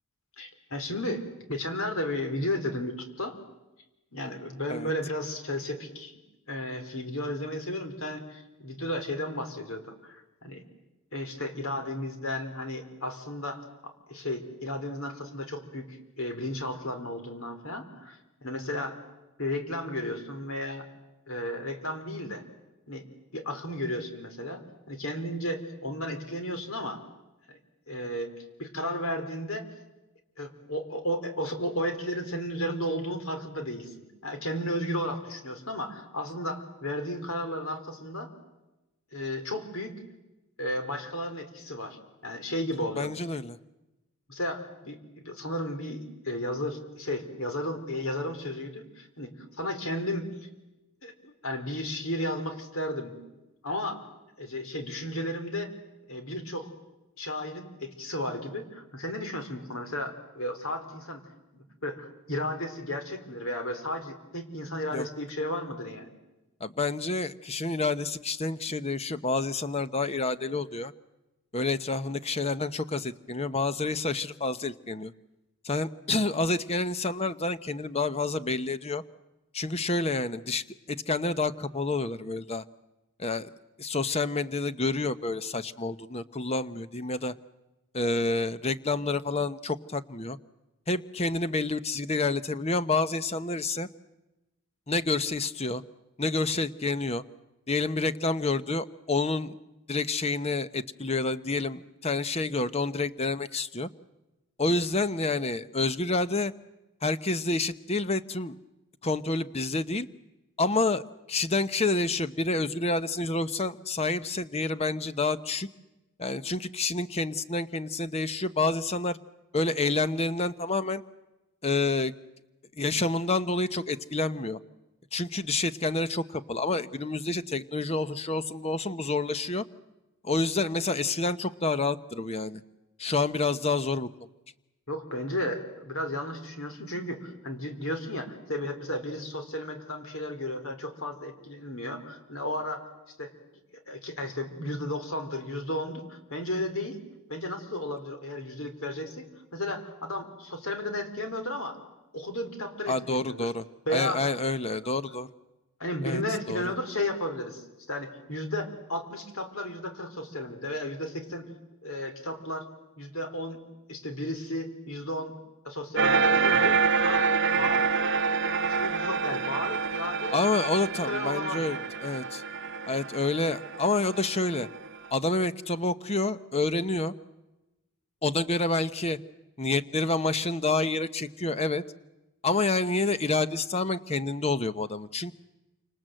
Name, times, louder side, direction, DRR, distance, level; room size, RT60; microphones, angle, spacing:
voice 1, 0.4-3.4 4.1-6.1 6.5-10.6 11.1-19.0 19.4-20.8 21.3-22.4 22.9-23.0 23.3-27.0 27.5-27.6 27.9-28.3 28.6-29.7 30.4-38.3 39.1-39.9 40.6-43.1 44.3-49.3 49.6-50.3 51.0-53.1 53.6-54.0 54.4-55.7 56.1-56.7 57.2-61.2 61.5-66.1 134.9-142.9 143.2-143.3 143.9-147.0 147.3-149.3 149.5-151.8 152.1-153.5 153.9-154.2 155.8-161.5 161.8-162.6 163.0-163.6 163.9-165.3 165.6-167.3 167.6-168.0 168.7-170.4 171.1-171.9, left 1 dB, 70° left, 8 dB, 3.9 m, -33 dB
voice 2, 43.0-43.6 64.9-65.1 66.6-70.9 71.5-75.1 75.6-79.0 79.5-82.6 83.2-83.5 83.8-87.3 87.9-90.4 90.9-93.9 94.9-95.8 96.2-97.2 97.7-99.6 99.9-103.9 104.6-106.5 107.0-108.5 109.0-110.1 110.6-111.0 111.3-115.7 116.2-119.2 119.5-121.0 121.6-122.1 122.8-124.6 125.1-129.6 130.2-132.6 133.0-134.1 152.9-153.6 153.9-155.3 156.0-156.2 156.5-156.7 170.3-172.4 172.9-174.7 175.1-177.1 178.2-179.2 179.6-181.8 182.4-185.3, left 3 dB, 25° left, 14 dB, 0.9 m, -28 dB
sound 1, 166.0-175.0, right 5 dB, 50° right, 0.9 m, -27 dB
28.5 x 26.5 x 7.8 m, 0.99 s
head